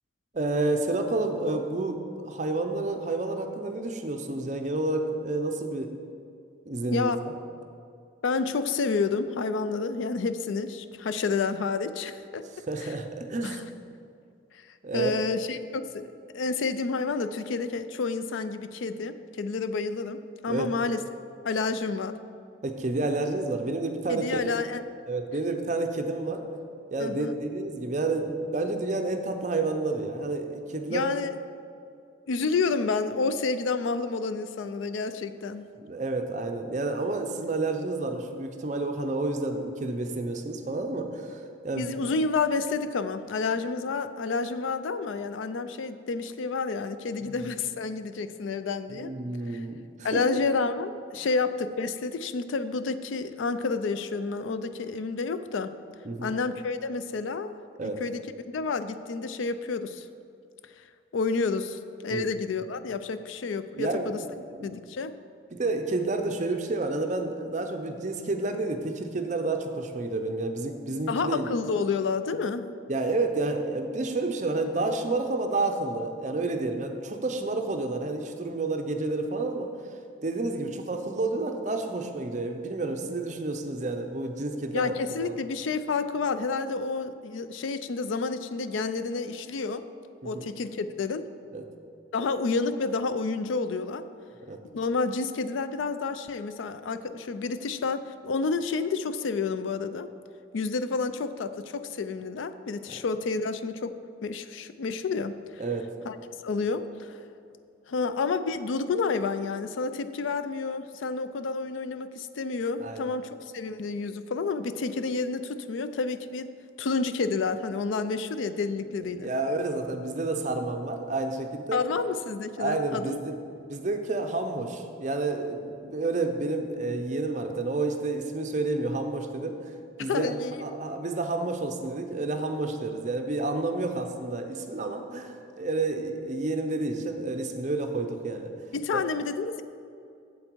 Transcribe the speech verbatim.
Ee, Serap Hanım, e, bu hayvanlara hayvanlar hakkında ne düşünüyorsunuz? Yani genel olarak e, nasıl bir izleniminiz var? Ya ben çok seviyorum hayvanları yani hepsini haşereler hariç. Evet. Ee, şey çok se- en sevdiğim hayvan da Türkiye'deki çoğu insan gibi kedi. Kedilere bayılırım ama Evet. maalesef alerjim var. E, Kedi alerjiniz var. Benim de bir tane Kediye kedim, aler evet, benim de bir tane kedim var. Hı Yani de- hı. dediğiniz gibi yani bence dünyanın en tatlı hayvanları ya. Yani kediler, Yani üzülüyorum ben o sevgiden mahrum olan insanlara gerçekten. evet, aynen. Yani ama sizin alerjiniz varmış. Büyük ihtimalle o hani o yüzden kedi beslemiyorsunuz falan ama yani Biz uzun yıllar besledik ama alerjimiz var, alerjim vardı ama yani annem şey demişliği var yani kedi gidemez sen gideceksin evden diye. hmm, Alerjiye rağmen şey yaptık, besledik. Şimdi tabii buradaki Ankara'da yaşıyorum ben. Oradaki evimde yok da. hı hı, Annem köyde mesela. E, evet. köydeki evinde var. Gittiğinde şey yapıyoruz. Oynuyoruz. Eve de Hı. giriyorlar. Yapacak bir şey yok. Yatak Ya odasına gitmedikçe. bir de kedilerde şöyle bir şey var. Hani ben daha çok bir cins kediler değil de tekir kediler daha çok hoşuma gidiyor benim. Yani bizim bizimki Daha de, akıllı oluyorlar değil mi? ya evet, yani bir de şöyle bir şey var. Hani daha şımarık ama daha akıllı. Yani öyle diyelim. Yani çok da şımarık oluyorlar. Yani hiç durmuyorlar geceleri falan ama dediğiniz gibi çok akıllı oluyorlar. Daha çok hoşuma gidiyor. Bilmiyorum, siz ne düşünüyorsunuz yani bu cins kediler Ya hakkında? kesinlikle bir şey farkı var. Herhalde o şey içinde zaman içinde genlerine işliyor. Hı O hı. tekir kedilerin. Evet. Daha uyanık ve daha oyuncu oluyorlar. Evet. Normal cins kediler biraz daha şey mesela arka- şu British'ler onların şeyini de çok seviyorum bu arada. Yüzleri falan çok tatlı, çok sevimliler. British Shorthair'ler şimdi çok meşhur, meşhur ya. Evet. Herkes alıyor. Ha, ama bir durgun hayvan yani. Sana tepki vermiyor. Seninle o kadar oyun oynamak istemiyor. Tamam Aynen. çok sevimli yüzü falan ama bir tekirin yerini tutmuyor. Tabii ki bir turuncu kediler. Hani onlar meşhur ya delilikleriyle. Ya öyle zaten. Bizde de sarmam var. Aynı şekilde. Var mı sizdekiler? Aynen, Adı? bizde bizdeki Hammoş. Yani öyle benim e, yeğenim var bir tane. O işte ismini söyleyemiyor. Hammoş dedim. Biz de İyi. a- a- biz de Hammoş olsun dedik. Öyle Hammoş diyoruz. Yani bir anlamı yok aslında ismin ama öyle yeğenim dediği için öyle ismini öyle koyduk yani. Bir tane mi dediniz?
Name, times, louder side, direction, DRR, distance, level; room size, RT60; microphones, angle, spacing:
voice 1, 0.3-6.0 6.7-7.3 12.7-13.6 14.8-15.2 20.5-20.7 22.6-24.5 25.1-26.5 26.9-31.1 35.8-41.9 47.2-47.5 48.9-50.2 56.0-56.4 57.8-58.0 62.1-62.3 63.7-64.1 64.6-64.7 65.5-71.5 72.9-79.7 80.2-85.4 90.2-90.5 91.5-91.6 94.5-94.6 102.9-103.0 105.6-105.8 112.8-113.1 119.2-121.8 122.6-123.4 123.7-138.5 138.9-139.0, right 2 dB, 40° right, 5 dB, 0.6 m, -30 dB
voice 2, 8.2-12.4 13.4-13.6 14.9-21.0 21.4-22.2 24.1-24.8 27.0-27.4 30.9-31.3 32.3-35.7 41.8-49.1 49.5-49.6 50.0-55.7 56.2-57.6 57.8-58.2 58.5-60.1 61.1-64.2 64.6-65.2 71.1-72.7 84.7-89.8 90.2-91.3 92.1-94.0 94.7-100.1 100.5-103.9 104.2-105.4 106.0-106.1 106.4-107.2 107.9-116.5 116.8-119.3 121.7-123.2 130.0-130.6 138.7-139.6, left 4 dB, 85° left, 12 dB, 0.4 m, -29 dB
7.7 x 7.5 x 4.6 m, 2.4 s
head